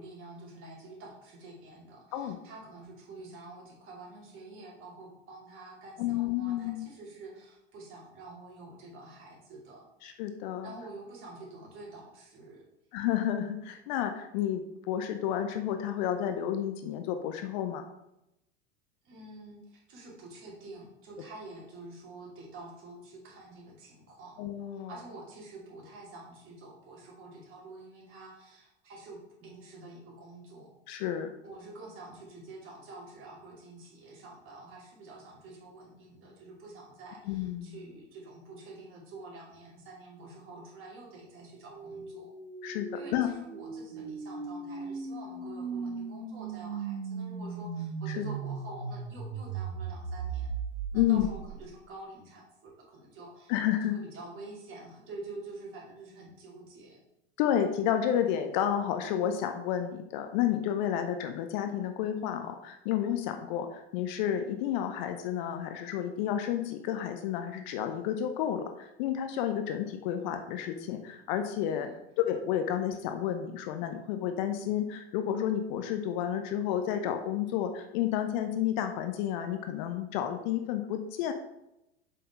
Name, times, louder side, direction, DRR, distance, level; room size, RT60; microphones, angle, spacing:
voice 1, 0.0-9.8 10.6-12.6 19.0-24.4 24.7-30.7 31.4-42.3 42.9-50.5 50.9-53.5 53.8-57.0 71.7-72.0, right 2 dB, 35° right, -3 dB, 2.8 m, -47 dB
voice 2, 6.0-6.9 10.0-10.7 12.9-17.9 24.4-24.9 30.9-31.3 37.3-37.7 42.6-43.3 48.1-48.2 50.9-51.3 53.5-53.9 57.4-71.9 72.2-81.3, left 10 dB, 45° left, 7 dB, 0.7 m, -31 dB
sound 1, 41.7-51.8, right 5 dB, 60° right, 1.5 m, -38 dB
7.4 x 5.7 x 4.1 m, 0.87 s
figure-of-eight pair, 85°, 34 cm